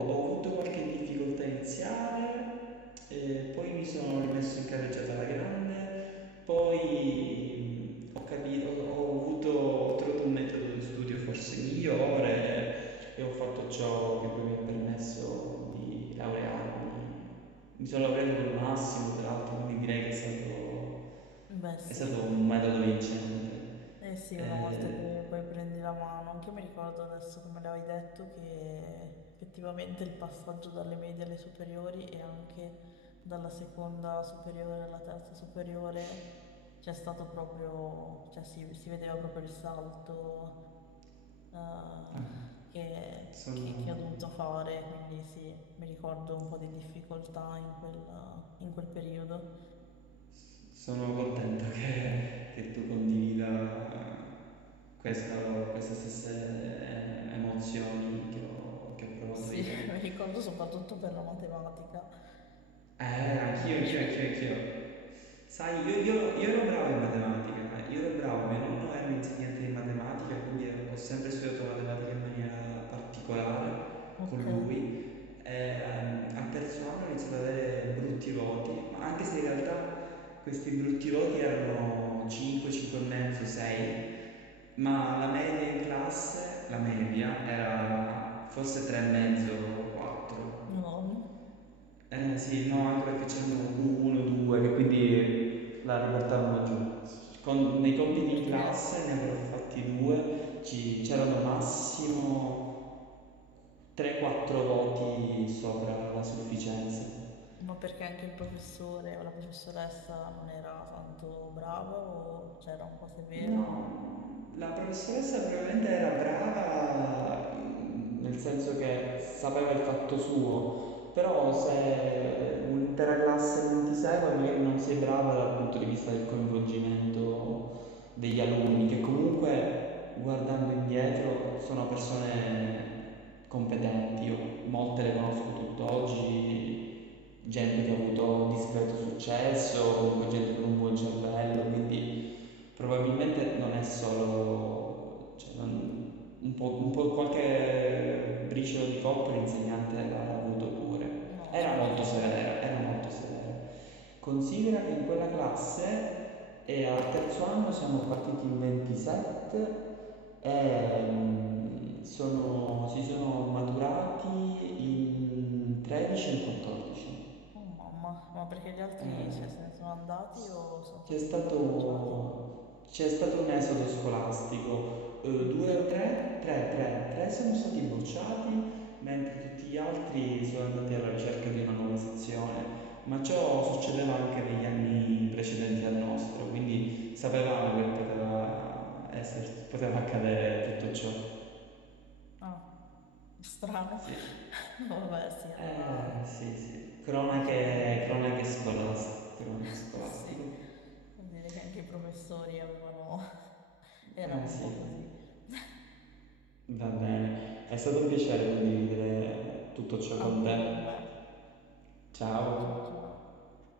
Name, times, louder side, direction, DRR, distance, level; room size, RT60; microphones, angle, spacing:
voice 1, 0.0-2.5 3.1-6.0 6.5-12.7 13.2-17.1 17.8-20.9 21.9-23.6 24.4-24.9 36.0-36.1 42.1-42.3 43.5-44.0 50.9-52.3 52.6-54.2 55.0-59.8 63.0-64.7 65.6-73.8 74.3-74.9 75.4-79.9 80.5-84.0 84.8-90.5 92.1-95.4 95.8-96.9 97.4-100.4 100.6-102.6 104.0-107.1 113.3-119.1 119.4-120.7 121.2-127.6 128.2-129.7 130.2-132.9 133.5-136.8 137.4-142.1 142.8-144.9 145.5-146.1 146.4-151.1 151.5-153.6 154.2-156.1 156.7-159.8 160.4-167.0 169.0-169.3 171.1-172.4 172.9-174.9 175.2-178.7 179.0-182.7 183.1-186.9 187.2-191.2 194.1-194.2 195.6-196.6 197.1-199.0 199.4-200.5 204.2-204.8 206.7-207.4 207.7-209.5 209.8-210.7 212.2-212.7, right 4 dB, 70° right, 1 dB, 1.4 m, -32 dB
voice 2, 21.5-22.1 24.0-36.2 36.8-40.6 41.5-43.3 43.6-49.7 59.3-62.5 63.6-64.2 74.2-74.7 90.7-91.3 98.1-98.8 107.5-113.9 151.3-152.3 167.5-172.2 175.4-175.9 192.4-192.6 193.4-196.2 197.3-198.2 199.6-200.8 201.2-203.5 203.8-205.8 210.2-211.0 212.6-213.2, left 7 dB, 55° left, 7 dB, 1.0 m, -41 dB
9.3 x 8.1 x 8.0 m, 2.2 s
figure-of-eight pair, 40°, 33 cm